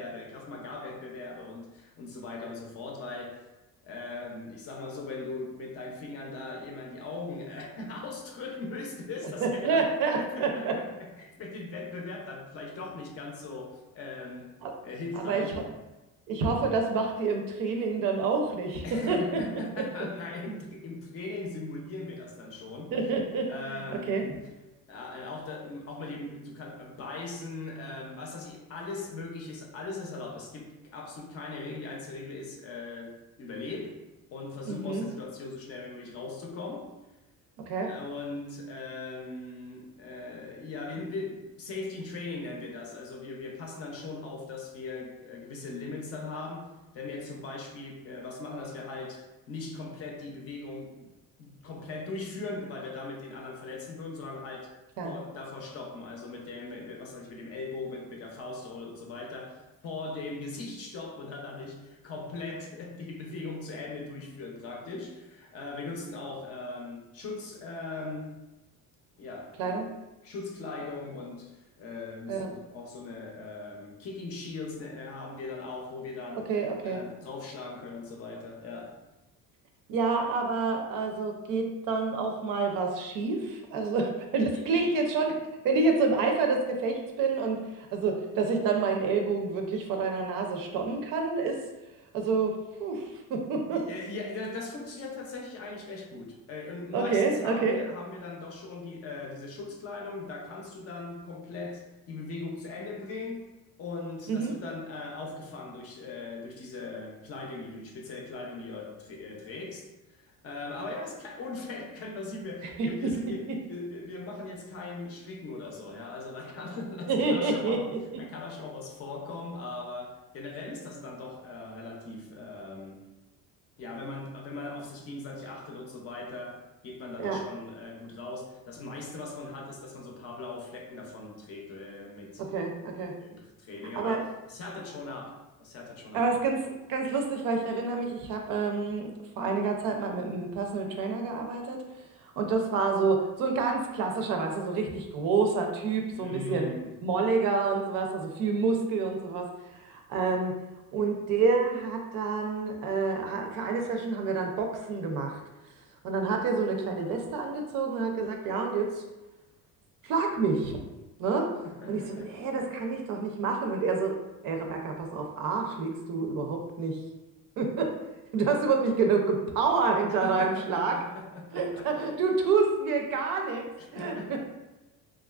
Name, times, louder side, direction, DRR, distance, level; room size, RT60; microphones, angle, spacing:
voice 1, 0.0-3.4 3.8-9.9 10.1-14.5 14.8-15.6 18.8-23.0 23.5-24.4 24.9-33.9 34.3-36.9 37.8-51.1 51.4-54.7 55.0-68.4 69.2-69.9 70.2-76.5 76.8-79.0 84.4-85.0 93.7-103.5 103.8-117.9 118.2-123.0 123.8-132.4 133.2-136.3 146.1-146.9 147.2-147.3 161.6-162.3 170.2-172.2 173.8-174.4, left 3 dB, 40° left, 1 dB, 0.5 m, -39 dB
voice 2, 9.4-10.8 14.6-14.7 15.2-15.6 16.3-19.4 22.9-23.5 24.1-24.2 34.7-35.1 37.7-37.9 55.0-55.1 69.6-69.9 72.3-72.5 76.5-77.0 79.9-85.3 85.6-91.6 92.1-93.9 96.9-97.8 104.3-104.6 112.8-113.1 117.1-117.8 127.2-127.4 132.4-133.1 133.9-134.2 136.1-139.1 139.4-141.8 142.4-146.7 147.0-149.5 149.8-150.6 150.9-155.4 156.0-159.0 160.0-160.8 161.2-161.5 161.9-164.2 164.4-167.0 167.6-168.0 168.3-171.0 171.5-173.7 173.9-174.4, right 4 dB, 65° right, 3 dB, 0.5 m, -28 dB
3.0 x 2.4 x 2.3 m, 1.0 s
cardioid pair, 145°, 36 cm